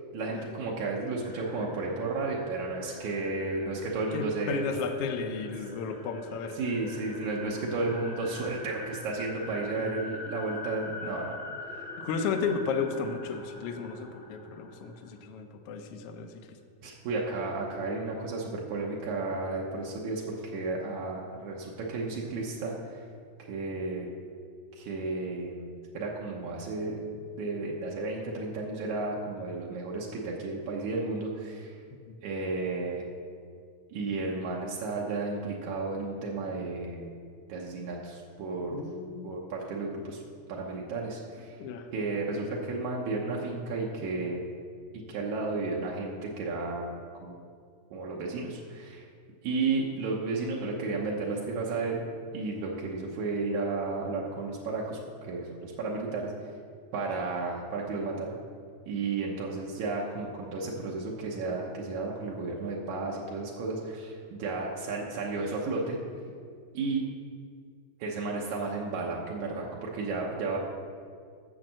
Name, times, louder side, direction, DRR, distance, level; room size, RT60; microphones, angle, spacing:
voice 1, 0.1-4.6 6.5-11.3 16.8-23.0 23.4-24.1 24.8-27.0 27.3-31.8 32.2-33.0 33.9-37.1 37.5-38.8 39.2-40.2 40.5-41.6 41.9-44.5 45.1-47.0 47.2-47.4 47.9-49.0 49.4-52.1 52.3-56.3 56.9-58.3 58.9-66.0 66.7-67.0 68.0-70.6, right 3 dB, 80° right, -3 dB, 2.3 m, -33 dB
sound 1, 1.2-15.2, left 2 dB, 20° right, 0.8 m, -43 dB
voice 2, 4.1-6.5 9.8-9.9 12.0-16.3 32.1-32.2 38.7-39.3 41.6-41.9, left 5 dB, 75° left, 5 dB, 1.4 m, -33 dB
9.0 x 6.4 x 7.6 m, 2.2 s
omnidirectional pair, 3.5 m